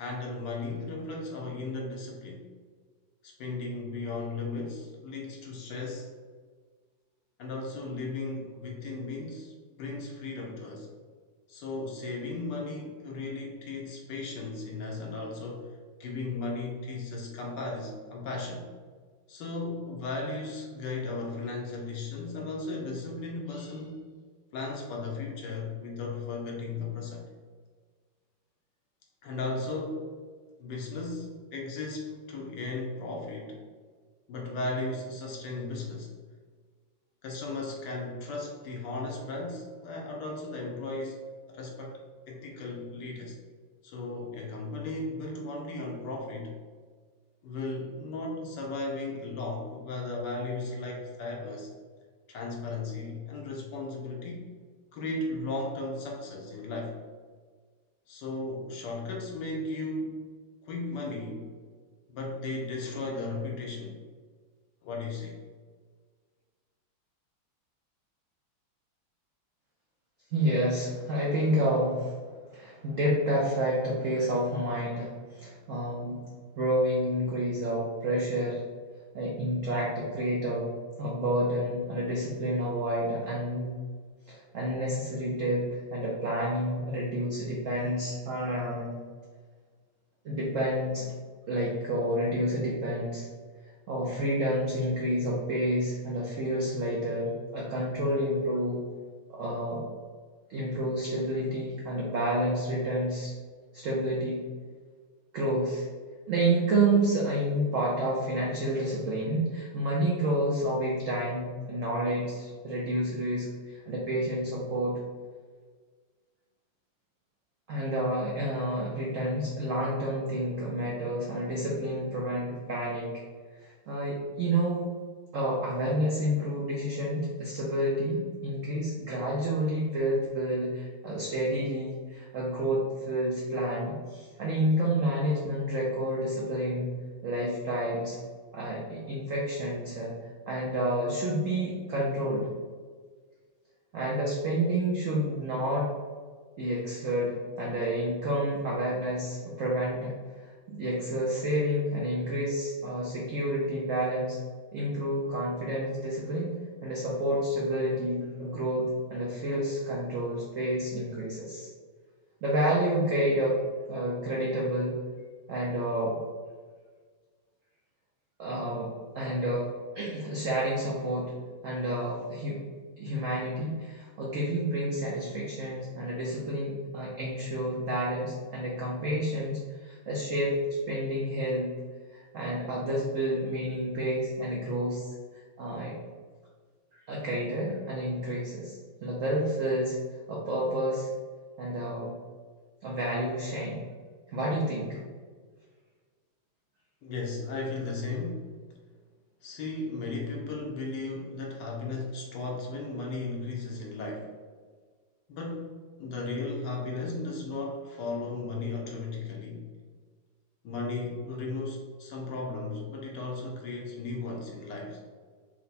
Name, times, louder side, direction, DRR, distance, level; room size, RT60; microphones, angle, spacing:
voice 1, 0.0-2.5 3.2-6.1 7.4-10.9 11.5-15.7 16.0-18.7 19.3-24.0 24.5-27.2 29.2-30.1 30.6-33.6 34.3-36.1 37.2-41.2 41.5-41.9 42.3-43.4 43.8-46.5 47.4-51.7 52.3-54.5 54.9-56.9 58.1-60.2 60.6-61.5 62.1-64.0 64.8-65.4 197.0-198.5 199.4-204.3 205.3-205.7 206.0-209.7 210.6-215.0, left 3 dB, 70° left, 0 dB, 1.1 m, -36 dB
voice 2, 70.3-72.1 72.5-76.2 76.6-78.6 79.1-80.7 81.0-83.7 84.3-89.0 90.2-91.1 91.5-93.3 93.9-98.8 99.3-99.8 100.5-103.3 103.7-104.4 105.3-105.9 106.3-115.0 117.7-123.2 123.6-124.9 125.3-136.9 137.2-138.2 138.5-140.1 140.5-142.5 143.9-145.9 146.6-150.1 150.7-154.4 154.7-161.7 162.4-163.6 163.9-164.9 165.5-166.2 168.4-168.9 169.1-169.7 169.9-171.3 171.6-172.6 173.0-180.5 180.9-181.7 182.1-185.9 187.1-188.8 189.0-190.0 190.3-191.1 191.6-192.2 192.8-193.8 194.3-195.0, right 1 dB, 75° right, -4 dB, 0.7 m, -29 dB
4.5 x 2.2 x 4.0 m, 1.5 s
omnidirectional pair, 2.2 m